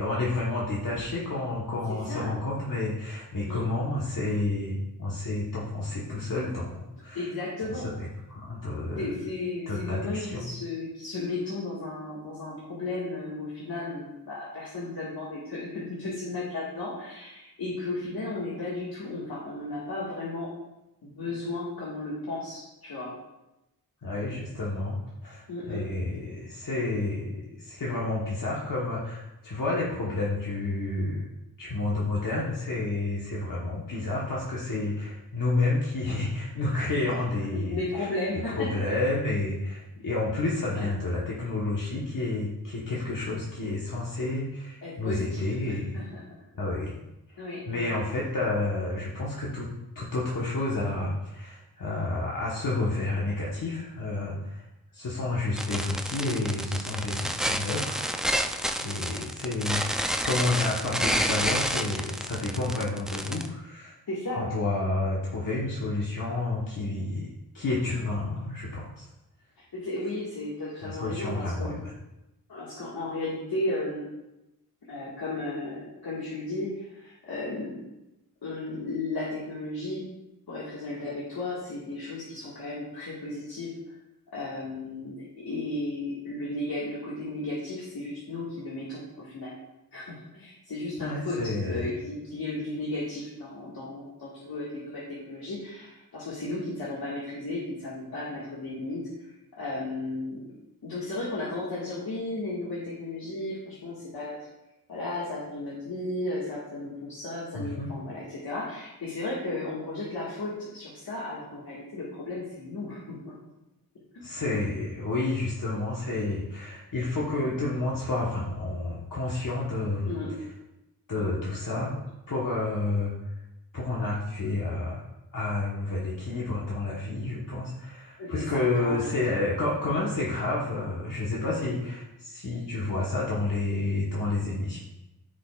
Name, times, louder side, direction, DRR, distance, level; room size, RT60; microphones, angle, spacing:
voice 1, 0.0-7.2 7.7-7.9 8.3-9.0 9.7-10.5 24.0-31.3 31.6-38.1 38.6-46.0 46.5-47.0 47.7-49.7 49.9-54.6 54.9-58.0 58.8-63.9 64.4-67.3 67.5-69.0 70.8-71.9 91.0-91.9 107.5-107.9 114.2-120.1 121.1-122.0 122.3-123.1 123.7-125.0 125.3-134.8, left 2 dB, 60° left, -5 dB, 1.3 m, -30 dB
voice 2, 1.9-2.3 3.5-3.7 7.1-7.9 9.0-20.5 21.0-23.1 25.5-25.8 37.5-38.7 40.8-40.9 44.8-46.2 47.4-48.0 64.1-64.5 69.7-71.8 72.5-74.1 74.9-77.8 78.4-80.0 80.5-84.0 84.3-89.5 89.9-99.3 99.6-100.5 100.8-104.5 104.9-113.3 120.0-120.3 121.1-121.3 128.2-129.4, left 2 dB, 80° left, -7 dB, 1.9 m, -34 dB
sound 1, 55.6-63.5, equal, ahead, 0.5 m, -29 dB
14.5 x 5.1 x 2.4 m, 0.93 s
wide cardioid pair, 130°, 36 cm